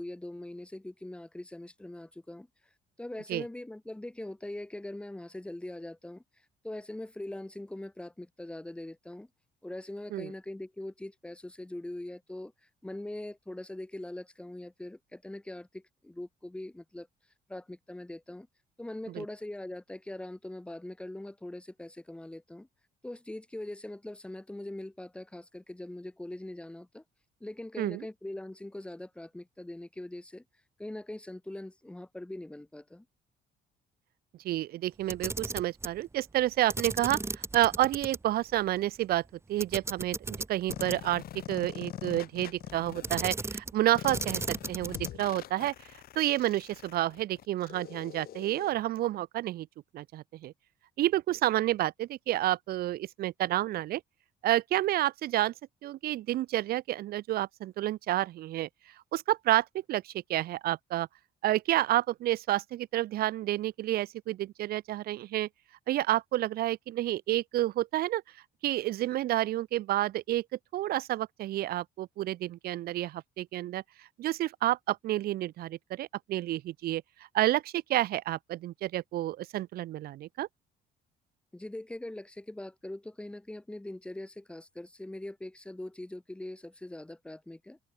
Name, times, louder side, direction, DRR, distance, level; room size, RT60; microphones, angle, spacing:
voice 1, 0.0-2.5 3.0-6.2 6.6-9.3 9.6-12.5 12.8-17.1 17.5-18.5 18.8-22.7 23.0-27.0 27.4-30.4 30.8-33.0 81.5-87.8, left 1 dB, 5° left, 1.1 m, -42 dB
voice 2, 34.4-39.2 39.5-41.2 41.5-44.4 44.7-45.7 46.2-49.7 49.9-50.5 51.0-54.0 54.4-55.5 55.8-58.7 59.1-61.1 61.4-65.5 65.9-68.2 68.6-70.4 70.7-73.8 74.2-77.0 77.3-80.5, right 14 dB, 65° right, 0.7 m, -29 dB
Camera, 35.0-36.0 36.7-38.2 38.5-38.6 39.6-41.2 43.0-43.8 44.1-45.3, right 3 dB, 15° right, 2.2 m, -35 dB
sound 1, 40.7-43.2 43.9-48.7, left 12 dB, 65° left, 4.8 m, -43 dB
open air
cardioid pair, 110°, 17 cm